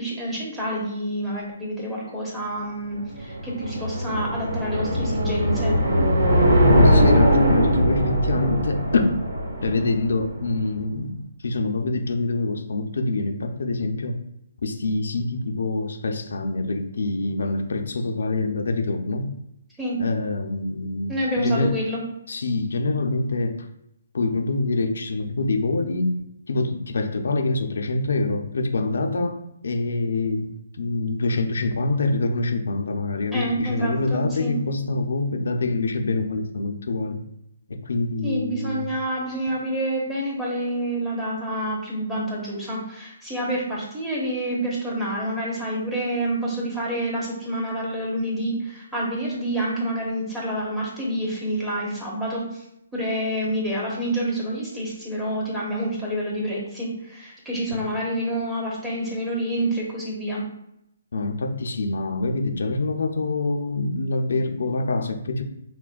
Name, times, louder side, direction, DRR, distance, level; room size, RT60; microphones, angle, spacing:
voice 1, 0.0-5.8 19.8-20.0 21.1-22.0 33.3-34.6 38.2-52.6 52.9-60.4, right 1 dB, 5° right, -6 dB, 1.1 m, -28 dB
sound 1, 3.0-10.3, equal, 60° right, 1.4 m, -20 dB
voice 2, 6.8-9.2 9.6-14.1 14.6-19.3 20.0-21.7 22.3-23.5 24.1-26.1 26.5-29.4 29.6-30.5 30.8-37.2 37.7-38.9 57.7-57.8 61.1-65.4, left 2 dB, 75° left, 3 dB, 0.5 m, -25 dB
5.8 x 2.2 x 2.4 m, 0.80 s
hypercardioid pair, 150°, 0 cm